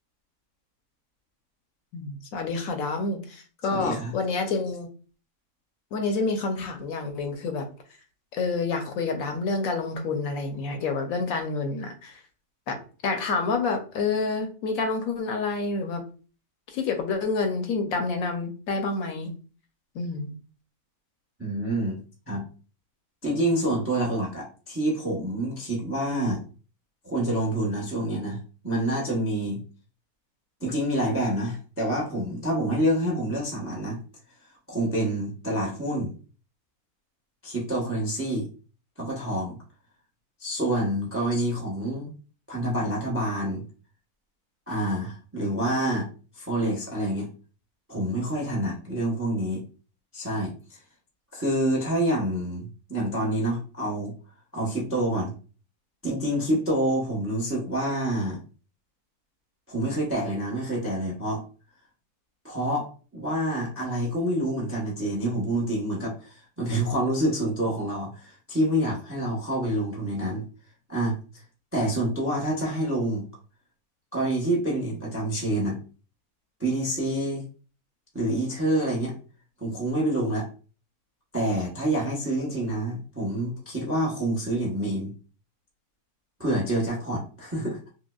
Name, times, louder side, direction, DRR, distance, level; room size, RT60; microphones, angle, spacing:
voice 1, 1.9-4.9 5.9-7.7 8.3-12.2 12.7-12.8 13.0-16.0 16.7-19.3 19.9-20.3 41.3-41.4, left 4 dB, 70° left, 5 dB, 1.0 m, -28 dB
voice 2, 3.7-4.1 21.4-22.0 22.3-22.5 23.2-26.4 27.0-28.4 28.6-29.6 30.6-34.0 34.7-36.1 37.4-38.5 39.0-39.6 40.4-42.1 42.5-43.6 44.7-46.1 46.3-47.3 47.9-49.6 50.1-50.8 51.3-54.1 54.5-55.3 56.0-58.4 59.7-61.4 62.4-70.4 70.9-71.2 71.7-73.3 74.1-75.8 76.6-77.4 78.1-79.1 79.6-80.5 81.3-85.1 86.4-87.9, right 1 dB, 15° right, -2 dB, 0.5 m, -27 dB
4.7 x 2.1 x 2.2 m, 0.37 s
omnidirectional pair, 1.6 m